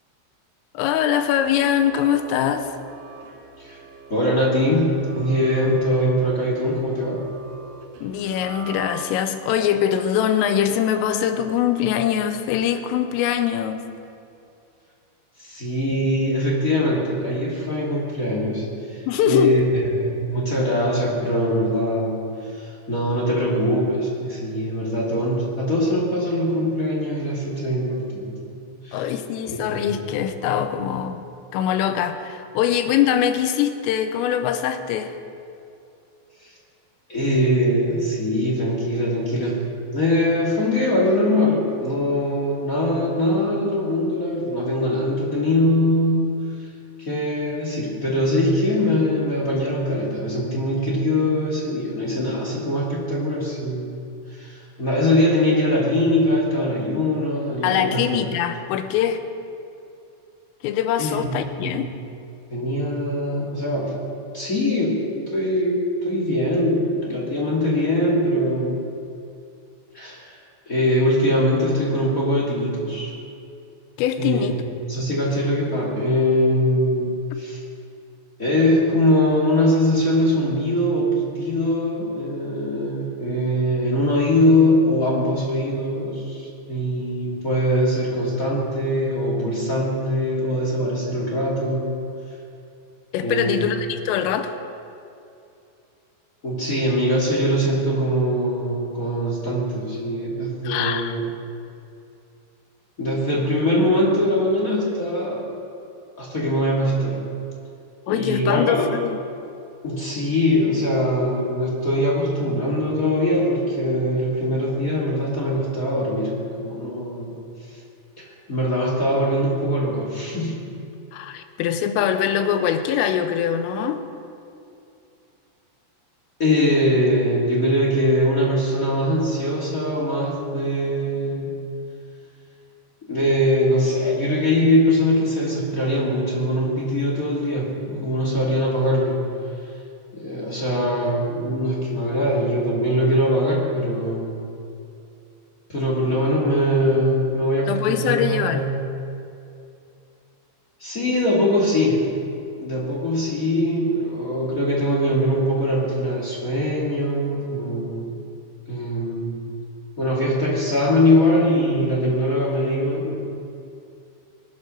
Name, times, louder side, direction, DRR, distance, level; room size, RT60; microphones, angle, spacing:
voice 1, 0.7-2.7 8.0-13.8 19.1-19.5 28.9-31.2 31.5-35.2 57.6-59.2 60.6-61.9 74.0-74.6 77.3-77.4 93.1-94.5 100.6-101.2 108.1-109.2 121.1-124.0 147.7-148.7, left 9 dB, 80° left, 8 dB, 3.3 m, -23 dB
sound 1, 1.3-9.6, right 4 dB, 70° right, 2.3 m, -42 dB
voice 2, 4.1-7.2 15.4-28.6 28.8-29.1 29.7-29.8 36.4-36.5 37.1-39.6 39.9-46.7 47.0-54.0 54.3-58.2 61.0-61.3 61.6-61.9 62.5-63.9 64.3-65.0 65.3-68.8 69.9-70.3 70.6-73.1 74.2-74.5 74.9-77.6 78.4-91.9 93.2-93.7 96.4-101.2 103.0-105.4 106.2-107.2 108.1-108.8 109.8-116.3 116.6-117.3 118.2-120.6 126.4-131.5 133.0-139.2 140.1-144.4 145.7-148.8 150.8-152.0 152.6-158.1 158.7-159.4 160.0-163.1, left 1 dB, 45° left, -3 dB, 1.0 m, -22 dB
22.0 x 9.5 x 6.4 m, 2.6 s
omnidirectional pair, 5.9 m